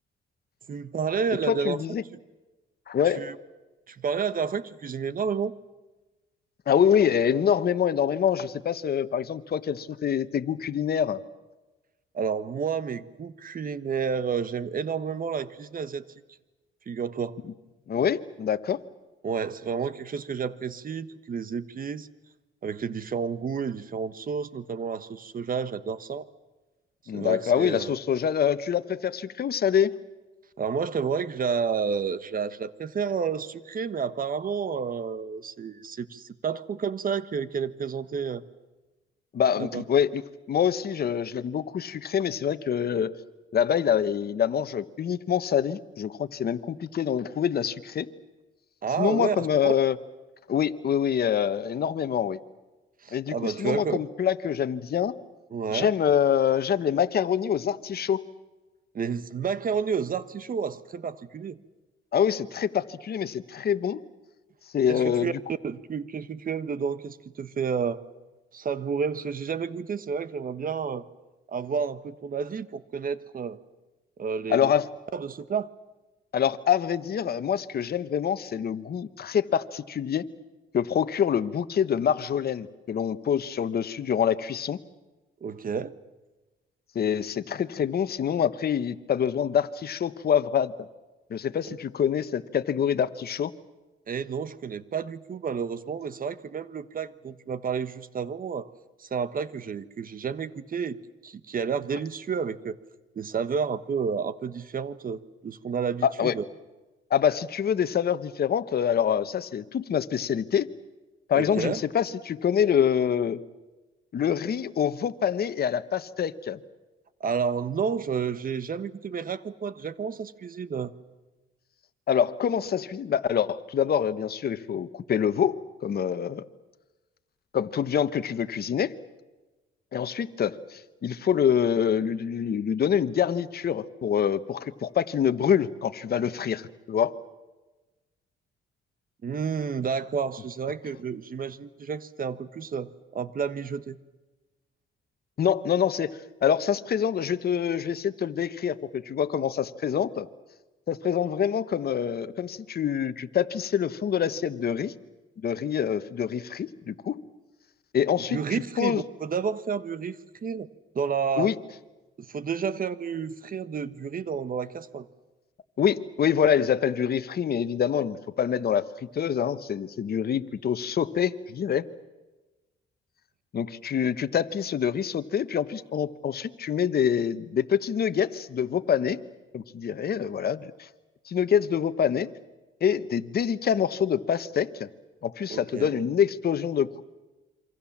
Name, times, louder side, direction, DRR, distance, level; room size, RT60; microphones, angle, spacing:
voice 1, 0.7-1.8 3.2-3.3 3.9-5.6 12.1-16.0 16.9-17.4 19.2-22.1 22.6-26.3 27.1-27.9 30.6-38.4 39.6-39.8 48.8-49.5 53.0-54.0 55.5-55.9 58.9-61.6 64.9-65.3 65.6-68.0 68.5-71.1 71.5-73.6 74.2-74.7 75.1-75.7 85.4-85.9 94.1-98.7 99.0-101.0 101.2-102.8 103.1-106.4 111.3-111.8 117.2-120.9 139.2-144.0 158.3-160.7 160.9-161.5 162.2-165.1 185.5-185.9, right 6 dB, 45° right, 15 dB, 1.4 m, -30 dB
voice 2, 1.5-2.0 2.9-3.3 6.7-11.2 17.9-18.8 27.1-29.9 39.3-40.2 40.5-43.1 43.5-48.1 49.0-50.0 50.5-52.4 53.1-55.2 55.7-58.2 62.1-64.0 64.7-65.4 74.5-74.9 76.3-80.3 80.7-84.8 86.9-90.7 91.3-93.5 106.0-106.3 107.1-110.7 111.3-113.4 114.1-116.6 122.1-126.4 127.5-128.9 129.9-137.1 145.4-150.3 150.9-154.9 155.4-157.2 157.9-159.0 161.4-161.5 165.8-168.9 169.1-171.9 173.5-179.2 179.5-180.9 181.3-182.3 182.8-184.9 185.2-187.0, left 8 dB, 50° left, 11 dB, 1.2 m, -25 dB
28.0 x 25.0 x 7.4 m, 1.1 s
cardioid pair, 90°, 20 cm